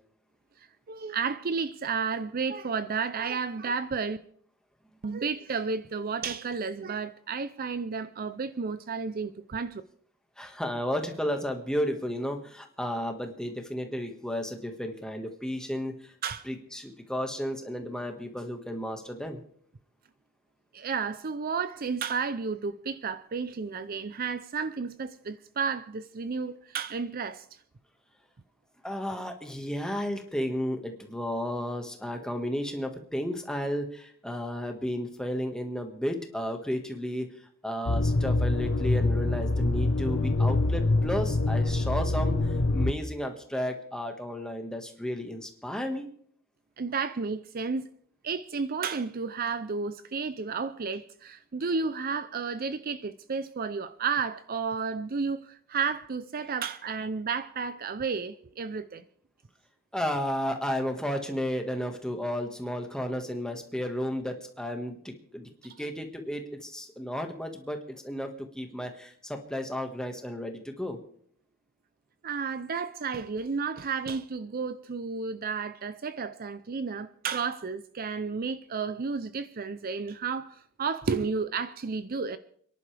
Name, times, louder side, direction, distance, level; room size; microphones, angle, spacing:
voice 1, 0.9-4.2 5.0-9.8 16.2-16.4 20.7-27.5 46.8-47.9 48.2-59.0 72.2-82.4, right 5 dB, 45° right, 0.5 m, -32 dB
voice 2, 10.4-16.1 16.4-19.4 28.8-37.3 37.6-46.1 59.9-65.5 65.8-71.0, equal, 5° left, 1.6 m, -33 dB
sound 1, 37.9-42.9, left 2 dB, 90° left, 1.1 m, -25 dB
29.5 x 11.0 x 3.4 m
head